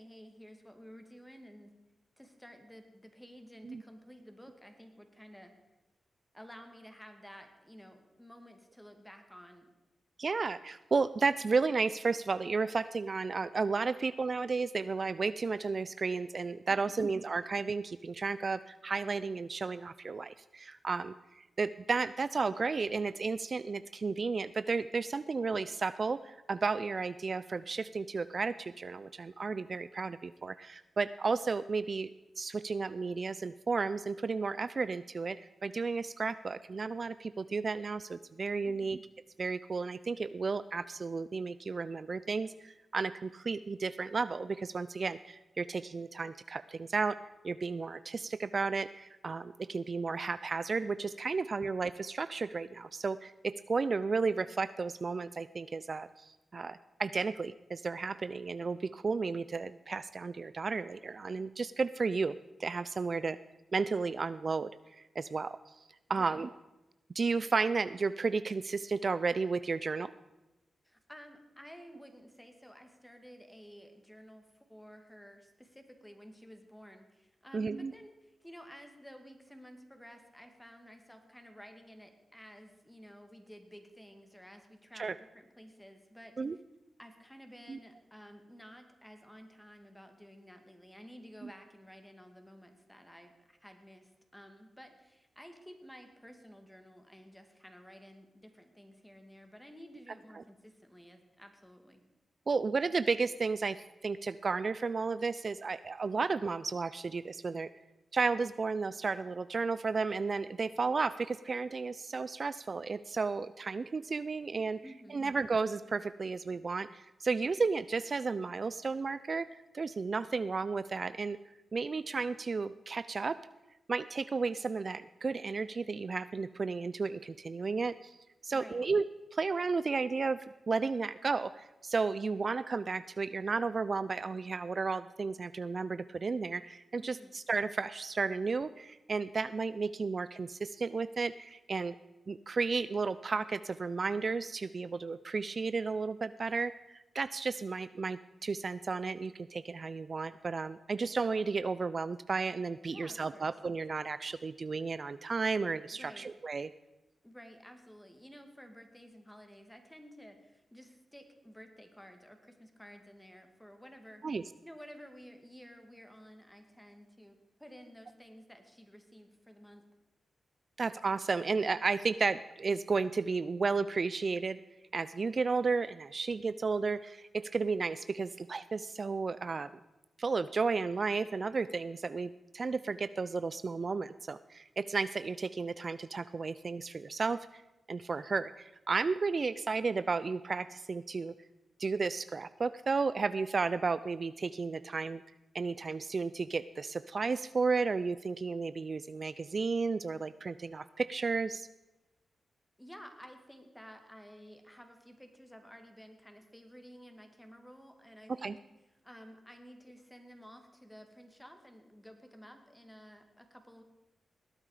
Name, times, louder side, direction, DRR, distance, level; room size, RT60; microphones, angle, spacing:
voice 1, 0.0-1.7 2.2-5.5 6.3-9.7 16.7-17.1 38.6-39.0 66.1-66.5 70.8-86.6 87.0-102.0 114.8-115.3 128.5-128.9 137.0-137.4 152.9-153.5 155.9-156.3 157.2-164.3 164.6-169.8 202.8-208.8 209.0-213.8, equal, 5° left, 5 dB, 2.2 m, -53 dB
voice 2, 10.2-32.1 32.4-39.0 39.4-47.2 47.4-62.3 62.6-63.4 63.7-64.7 65.0-65.6 66.1-66.5 67.1-70.1 77.5-77.9 85.0-85.1 86.4-86.6 87.7-87.8 91.4-91.5 100.4-100.5 102.5-107.7 108.1-114.8 115.1-119.5 119.7-121.4 121.7-123.4 123.9-128.2 128.4-129.0 129.3-130.4 130.7-142.0 142.3-156.7 164.2-164.4 170.8-174.6 174.9-179.7 180.2-187.6 187.9-191.3 191.8-195.2 195.5-201.7 208.4-208.6, right 4 dB, 55° right, 14 dB, 0.4 m, -33 dB
19.0 x 8.6 x 4.9 m, 1.0 s
cardioid pair, 50°, 0 cm